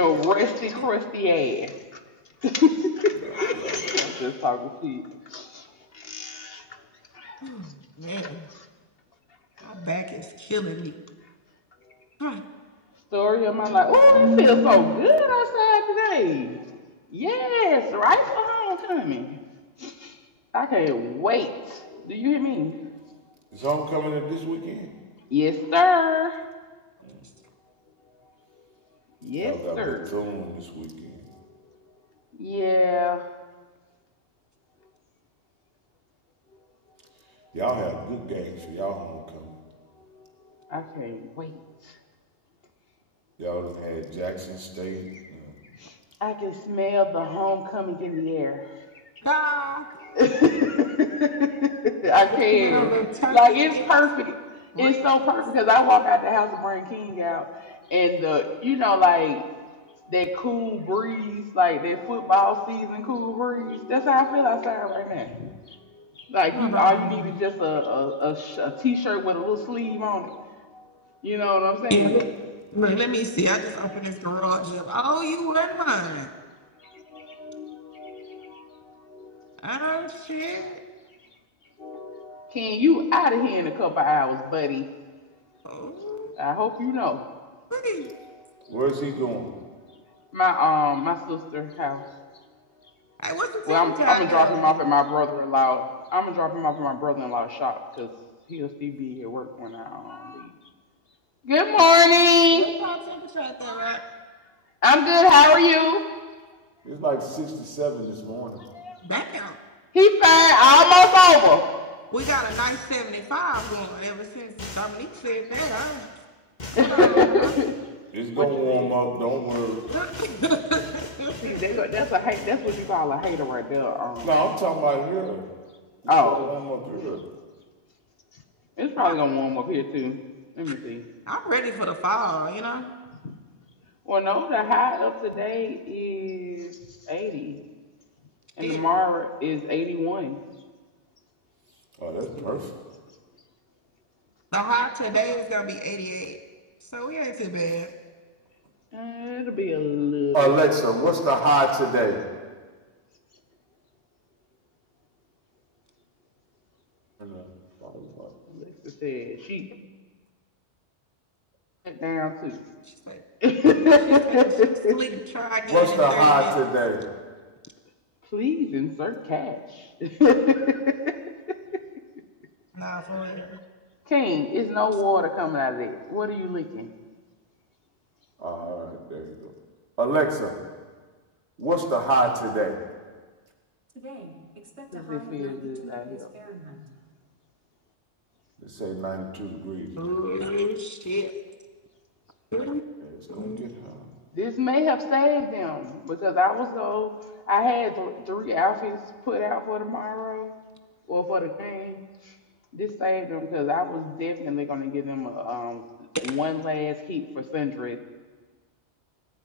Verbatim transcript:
rusty, crusty ass. I'm just talking shit. Man, my back is killing me. Story of my life. Oh, it feels so good outside today. Yes, right for homecoming. I can't wait. Do you hear me? Is homecoming this weekend? Yes, sir. Yes, I got sir. Platoon this weekend. Yeah. Y'all have good games for y'all homecoming. I can't wait. Y'all had Jackson State. I can smell the homecoming in the air. Ah. I can. Like, it's perfect. It's so perfect because I walk out the house and bring King out, and the, you know, like that cool breeze, like that football season cool breeze. That's how I feel outside right now. Like, you know, all you need is just a a, a, a t-shirt with a little sleeve on it. You know what I'm saying? Look, let me see. I just opened this garage up. Oh, you weren't mine. Oh, shit. Ken, you out of here in a couple hours, buddy. Oh. I hope you know. Where's he going? My um, my sister's house. Hey, what's the well, I'm, I'm gonna drop him off at my brother-in-law. I'm gonna drop him off at my brother-in-law's shop because he'll still be at work when I um, leave. Good morning. I'm good. How are you? It's like sixty-seven this morning. Back out. He fine. Almost over. We got a nice seventy-five going ever since Dominique said that. Huh? It's gonna warm up. Don't worry. See, they go, that's a hate. That's what you call a hater right there. Um, no, I'm talking about here. It's oh. Warm up here. It's probably gonna warm up here too. Let me see. I'm ready for the fall, you know? Well, no, the high of today is eighty. And yeah. Tomorrow is eighty-one. Oh, that's perfect. The high today is going to be eighty-eight. So we ain't too bad. Uh, it'll be a little... Alexa, what's the high today? Alexa said she... down too. What's the high today? Please insert cash. Nah, for real. King, is no water coming out of it. What are you licking? All right, there you go. Alexa, what's the high today? Today, expect a high of ninety-two degrees Fahrenheit. Let's say ninety-two degrees. Oh, shit. It's gonna get hot. This may have saved them because I was go. I had th three outfits put out for tomorrow or for the game. This saved them because I was definitely gonna give them a um, one last hit for Sundred.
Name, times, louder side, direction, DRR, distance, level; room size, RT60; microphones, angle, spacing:
voice 1, 0.0-1.7 2.4-5.0 5.3-5.6 5.9-6.6 7.1-7.4 9.6-9.7 13.1-16.6 17.1-19.4 19.8-20.1 20.5-22.8 25.3-26.4 29.2-30.2 32.4-33.2 40.7-41.5 45.8-45.9 46.2-48.7 50.0-52.9 53.3-54.3 54.8-59.5 60.1-65.5 66.3-70.5 70.7-70.8 71.2-72.1 77.1-78.7 79.1-79.3 81.8-84.9 86.4-87.3 90.3-92.0 93.7-98.1 98.5-100.5 101.4-102.7 104.8-106.0 108.7-109.0 109.9-111.7 116.7-117.7 118.4-118.9 121.4-124.4 126.1-126.5 128.8-130.2 130.6-131.0 133.2-133.4 134.1-136.8 137.1-137.6 138.6-140.4 148.9-150.5 158.5-159.6 161.8-162.6 163.4-165.0 168.3-171.1 174.1-176.9 184.9-186.3 194.3-197.1 197.5-199.0 199.3-200.5 201.1-202.0 202.7-205.8 206.2-208.0, left 3 dB, 55° left, 8 dB, 1.6 m, -22 dB
voice 2, 3.4-4.0 23.5-24.9 27.0-27.2 29.4-31.2 37.5-39.6 43.4-45.0 45.3-45.5 88.7-89.5 106.8-108.6 118.1-119.8 124.2-125.4 126.2-127.2 142.0-142.7 150.3-152.2 157.2-157.5 157.8-158.3 165.7-167.0 178.4-179.5 180.0-180.5 181.6-182.8 184.0-184.4 184.8-185.7 186.1-186.8 188.6-190.1 193.0-194.0, right 1 dB, 70° right, 3 dB, 2.7 m, -26 dB
voice 3, 7.4-8.5 9.6-11.0 12.2-12.4 49.2-49.9 52.5-53.9 54.7-55.1 66.5-67.3 71.9-72.2 72.7-76.3 79.6-80.8 85.6-86.3 87.7-88.1 93.2-94.7 102.5-104.0 109.0-109.6 112.1-116.1 116.8-117.6 119.9-121.8 129.0-129.2 130.6-130.7 131.3-132.9 138.6-138.8 142.4-142.6 144.5-146.4 146.9-147.9 163.1-163.2 164.1-166.5 172.7-173.6 190.0-191.3 192.5-192.8 193.3-193.7, right 1 dB, 15° left, 7 dB, 1.1 m, -27 dB
sound 1, 111.0-111.4 112.2-112.8 113.5-113.9 114.6-114.9 115.5-116.1 116.6-116.9 117.4-117.7 119.1-119.2 119.5-123.0 123.2-123.8 124.2-124.6, left 2 dB, 40° left, 2.5 m, -39 dB
21.0 x 14.5 x 9.4 m, 1.4 s
omnidirectional pair, 1.2 m